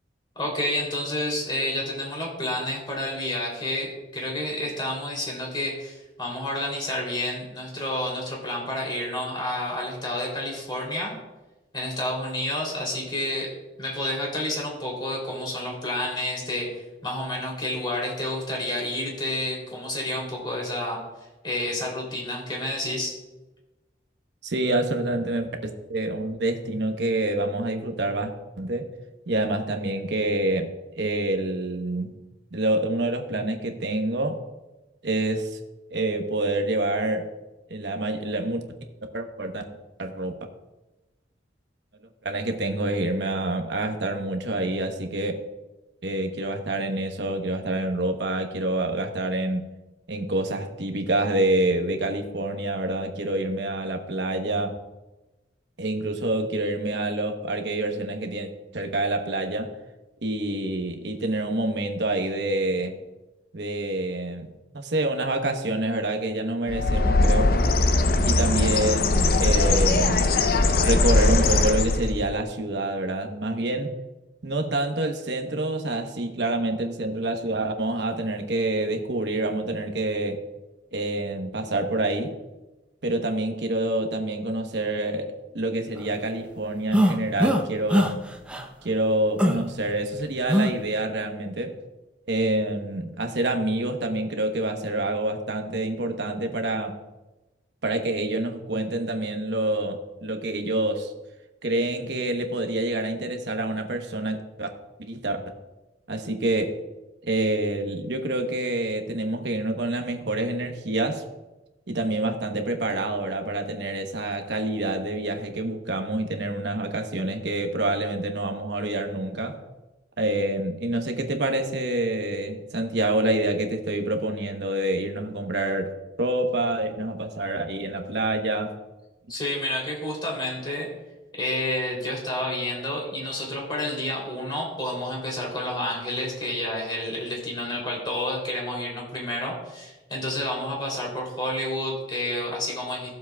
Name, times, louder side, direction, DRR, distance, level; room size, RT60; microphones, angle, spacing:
voice 1, 0.3-11.1 11.7-13.5 13.8-16.7 17.0-21.0 21.4-23.1 129.3-130.9 131.3-143.1, left 1 dB, 25° left, -2 dB, 3.0 m, -29 dB
voice 2, 24.4-28.3 28.6-28.9 29.3-30.7 31.0-32.1 32.5-34.4 35.0-35.6 35.9-37.3 37.7-38.6 39.1-39.6 40.0-40.3 42.2-45.4 46.0-49.7 50.1-54.8 55.8-59.7 60.2-62.9 63.5-67.5 68.2-70.3 70.8-73.9 74.4-80.4 80.9-82.3 83.0-88.2 88.8-91.7 92.3-97.0 97.8-101.1 101.6-104.7 105.1-105.4 106.1-106.8 107.2-111.2 111.9-119.5 120.2-125.9 126.2-128.7, right 2 dB, 70° right, 4 dB, 1.0 m, -27 dB
Bird, 66.7-72.2, left 2 dB, 55° left, 0.6 m, -20 dB
sound 1, 86.9-87.6 87.9-88.1 88.5-88.6 89.4-89.6 90.5-90.7, equal, 5° right, 0.7 m, -20 dB
16.0 x 7.4 x 2.3 m, 1.1 s
head